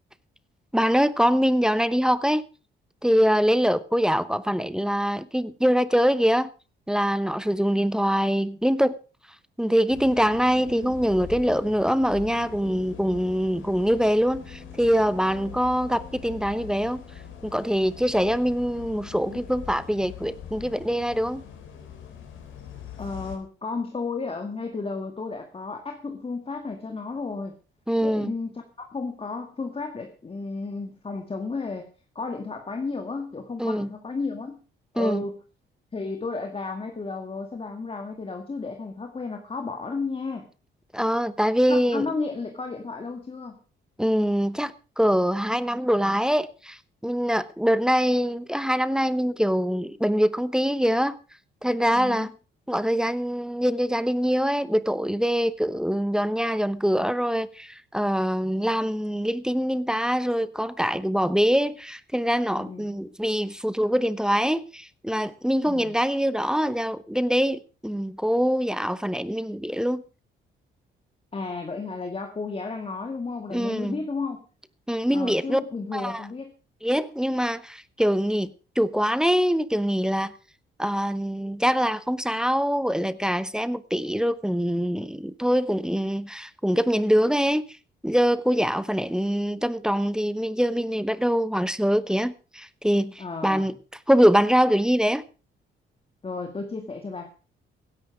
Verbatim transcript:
Bạn ơi, con mình dạo này đi học ấy thì à, lên lớp cô giáo có phản ánh là cái giờ ra chơi kìa là nó sử dụng điện thoại liên tục. Thì cái tình trạng này thì không những ở trên lớp nữa mà ở nhà cũng cũng cũng như vậy luôn. Thì à, bạn có gặp cái tình trạng như vậy không? Có thể chia sẻ cho mình một số cái phương pháp để giải quyết cái vấn đề này được không? Ờ, con tôi ở ngay từ đầu tôi đã có áp dụng phương pháp này cho nó rồi, để Ừ. cho nó không có phương pháp để ừm, phòng chống về coi điện thoại quá nhiều á, kiểu không coi điện Ừ. thoại quá nhiều á. Ừ. Ừ, thì tôi đã rào ngay từ đầu rồi, sao bà không rào ngay từ đầu chứ, để thành thói quen là khó bỏ lắm nha. Ờ, tại vì Nó nó nó nghiện để coi điện thoại lâu chưa? ừm, chắc cỡ hai năm đổ lại ấy. Mình à, đợt này cái hai năm nay mình kiểu bệnh việc công ty kìa, thật ra là Ừ. không có thời gian dành cho gia đình nhiều ấy. Buổi tối về cứ dọn nhà dọn cửa rồi ờ, làm linh tinh linh ta rồi con cái cứ bỏ bê, thành ra nó Ừ. ừm, bị phụ thuộc vào điện thoại ấy. Mà mình Ừ. không nhận ra cái điều đó. Dạo gần đây ừm, cô giáo phản ánh mình biết luôn. À vậy hả, là do cô giáo đang nói đúng không, là nên mới biết Ừ. đúng không? Ừ, mình Ờ, biết chứ luôn bình mà. thường là không biết. Biết nhưng mà kiểu nghĩ chủ quan ấy, mình kiểu nghĩ là ờ, chắc là không sao, với lại cả xem một tí rồi cũng thôi, cũng cũng chấp nhận được ấy. Giờ cô giáo phản ánh trầm trọng thì mình giờ mình lại bắt đầu hoảng sợ kìa. Thì Ờ, bạn hôm bữa bạn rao kiểu gì đấy á? rồi tôi chia sẻ cho bà.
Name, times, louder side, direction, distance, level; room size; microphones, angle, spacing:
voice 1, 0.7-2.4 3.0-6.5 6.9-9.0 9.6-17.0 17.4-21.4 27.9-28.3 33.6-33.9 35.0-35.2 40.9-42.1 44.0-51.2 51.6-52.3 52.7-70.0 73.5-74.0 74.9-75.6 75.9-76.3 76.8-80.3 80.8-87.6 88.0-93.7 94.1-95.2, equal, 5° right, 0.9 m, -24 dB
sound 1, 9.9-23.4, left 8 dB, 80° left, 3.9 m, -42 dB
voice 2, 23.0-27.5 28.0-31.9 32.2-34.6 34.9-35.3 35.9-40.5 41.7-43.6 51.9-52.3 62.5-62.9 65.7-65.9 71.3-74.4 75.1-76.5 93.2-93.7 96.2-97.3, left 4 dB, 30° left, 2.0 m, -33 dB
16.0 x 10.5 x 5.0 m
cardioid pair, 90°, 20 cm